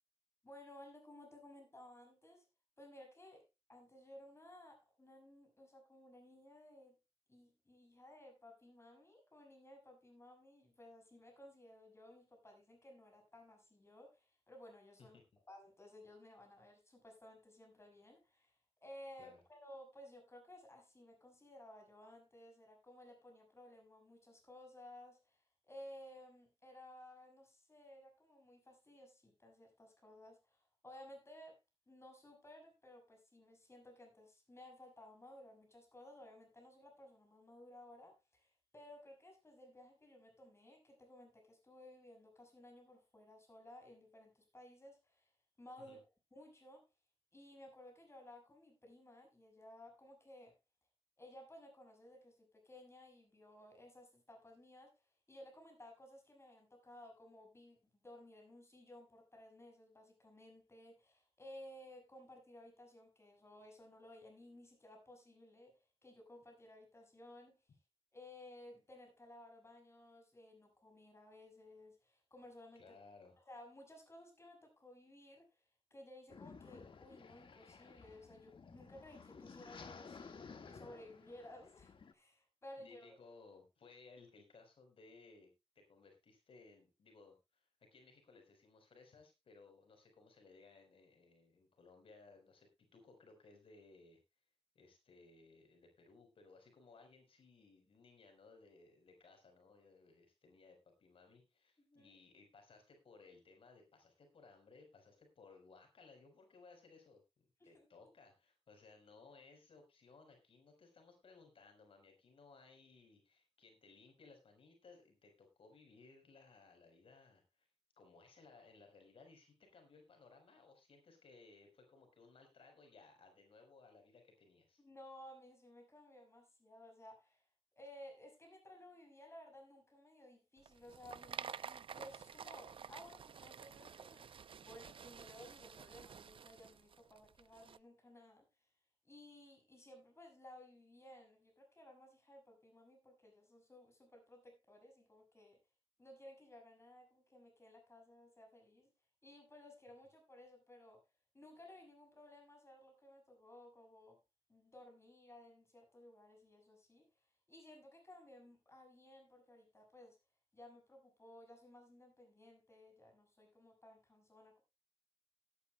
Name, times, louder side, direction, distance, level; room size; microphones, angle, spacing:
voice 1, 0.4-2.5 2.8-3.4 3.7-7.0 7.3-15.2 15.5-31.6 31.9-45.3 45.6-46.0 46.3-46.9 47.3-50.6 51.2-67.6 68.1-72.9 73.5-83.2 101.9-102.2 107.6-107.9 124.8-127.5 127.8-134.3 134.6-138.5 139.1-145.6 146.0-148.9 149.2-151.0 151.3-154.2 154.5-157.1 157.5-160.2 160.5-164.6, left 1 dB, 30° left, 7.1 m, -58 dB
voice 2, 72.7-73.3 82.8-94.2 94.7-107.2 107.6-117.7 118.0-124.8, left 4 dB, 80° left, 4.5 m, -62 dB
sound 1, 76.3-82.1, left 5 dB, 65° left, 1.8 m, -55 dB
sound 2, 130.6-137.8, right 7 dB, 70° right, 0.6 m, -51 dB
18.0 x 11.5 x 2.3 m
wide cardioid pair, 90°, 9 cm